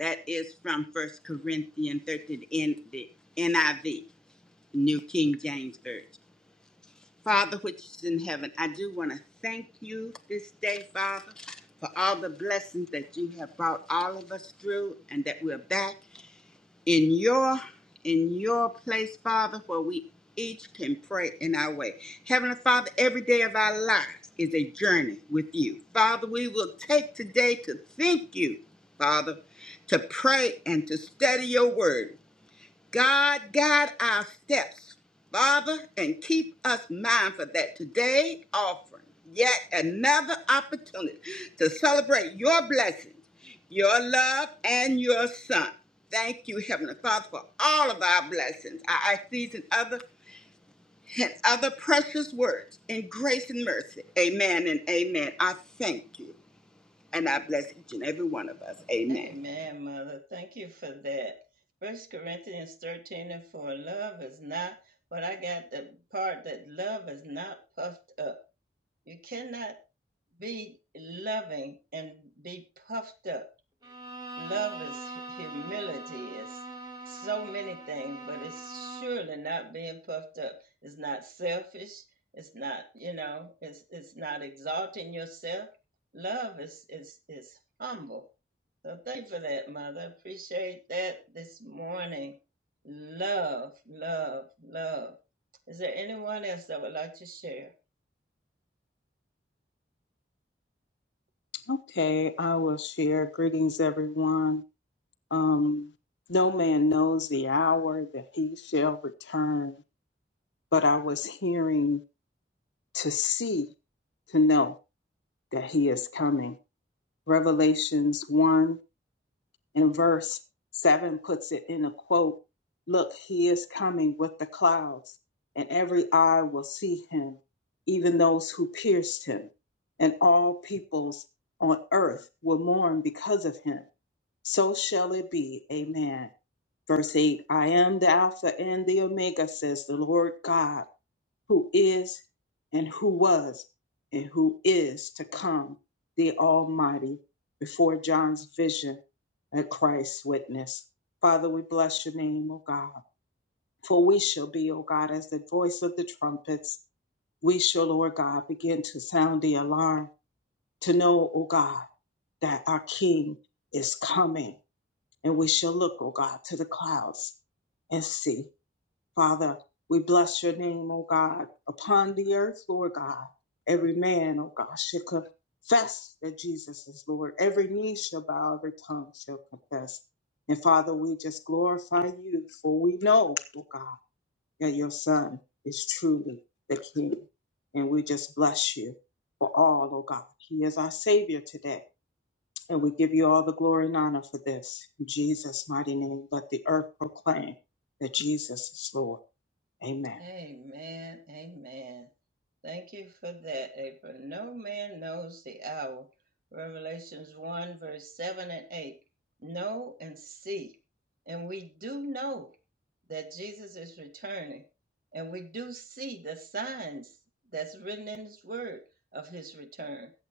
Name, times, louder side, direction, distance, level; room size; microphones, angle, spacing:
voice 1, 0.0-3.1 3.4-4.0 4.7-6.0 7.3-11.6 11.8-15.9 16.9-17.7 18.0-20.0 20.4-28.6 29.0-32.1 32.9-34.7 35.3-38.8 39.3-43.1 43.4-45.7 46.1-50.4 51.1-52.6 52.9-53.8 54.2-56.3 57.1-59.3, left 1 dB, 5° left, 1.2 m, -27 dB
voice 2, 59.1-61.4 61.8-64.8 65.1-68.4 69.1-69.8 70.4-73.5 74.4-76.6 77.1-80.6 80.8-82.0 82.3-85.7 86.1-88.3 88.8-92.4 92.8-95.2 95.7-97.7 200.1-202.1 202.6-206.1 206.5-209.0 209.4-210.7 211.3-212.5 213.1-214.6 215.1-217.1 217.5-218.8 219.1-220.1, right 2 dB, 50° right, 1.7 m, -37 dB
Bowed string instrument, 73.8-79.3, right 2 dB, 25° right, 2.0 m, -42 dB
voice 3, 101.7-104.6 105.3-105.9 106.3-109.8 110.7-112.0 112.9-113.7 114.3-114.8 115.5-116.6 117.3-118.8 119.7-120.4 120.8-122.3 122.9-125.0 125.6-127.4 127.9-129.5 130.0-131.2 131.6-133.8 134.4-136.3 136.9-140.9 141.5-142.2 142.7-143.6 144.1-145.8 146.2-147.2 147.6-149.0 149.5-150.8 151.2-153.0 153.8-156.8 157.4-160.1 160.8-161.9 162.4-163.4 163.7-164.5 165.2-167.3 167.9-168.5 169.2-169.6 169.9-171.5 171.8-173.3 173.7-175.3 175.7-179.4 179.7-180.0 180.5-184.0 184.6-185.4 185.6-186.4 186.7-187.2 187.7-188.9 189.4-190.2 190.5-191.8 192.7-197.5 198.0-199.2 199.8-200.2, left 3 dB, 90° left, 1.1 m, -26 dB
23.0 x 7.9 x 2.9 m
head